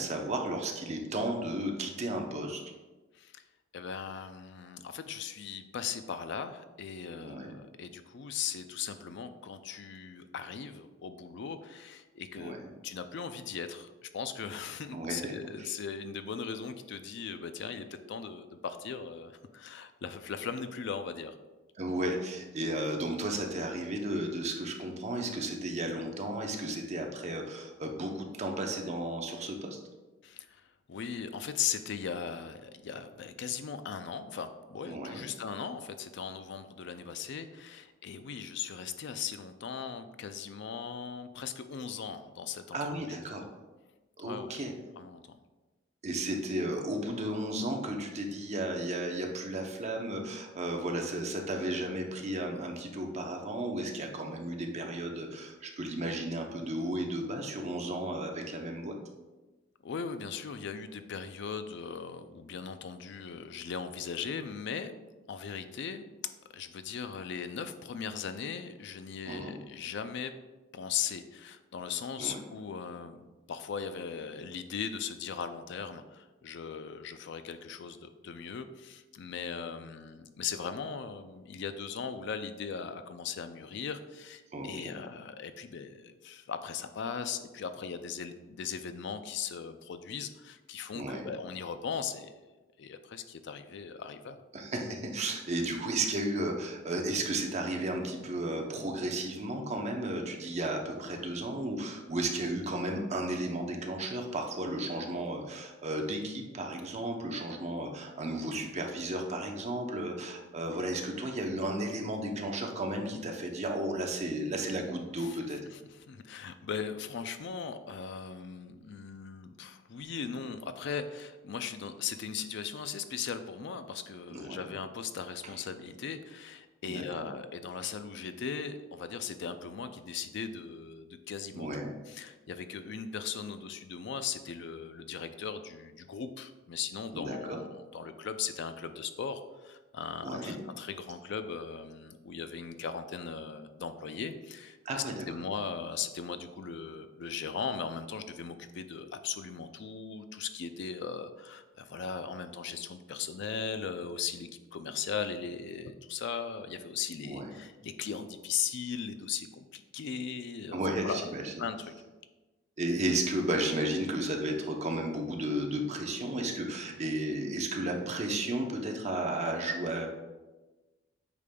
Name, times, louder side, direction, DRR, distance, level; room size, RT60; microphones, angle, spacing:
voice 1, 0.0-2.6 7.2-7.5 12.3-12.7 14.9-15.3 21.8-29.8 34.8-35.3 42.7-43.5 44.2-44.7 46.0-59.0 69.3-69.6 72.2-72.4 84.5-84.7 90.9-91.3 94.5-115.6 124.3-124.6 126.8-127.1 131.6-131.9 137.1-137.6 140.2-140.6 144.8-145.1 157.2-157.5 160.7-161.4 162.8-170.1, right 1 dB, 35° right, 2 dB, 0.7 m, -34 dB
voice 2, 3.7-21.4 30.2-42.8 43.1-43.4 44.2-44.7 45.0-45.4 59.8-64.9 65.3-66.1 66.5-70.3 70.7-92.3 92.8-94.4 115.2-161.2 161.6-161.9, left 6 dB, 65° left, 10 dB, 0.4 m, -38 dB
8.3 x 5.1 x 2.3 m, 1.2 s
head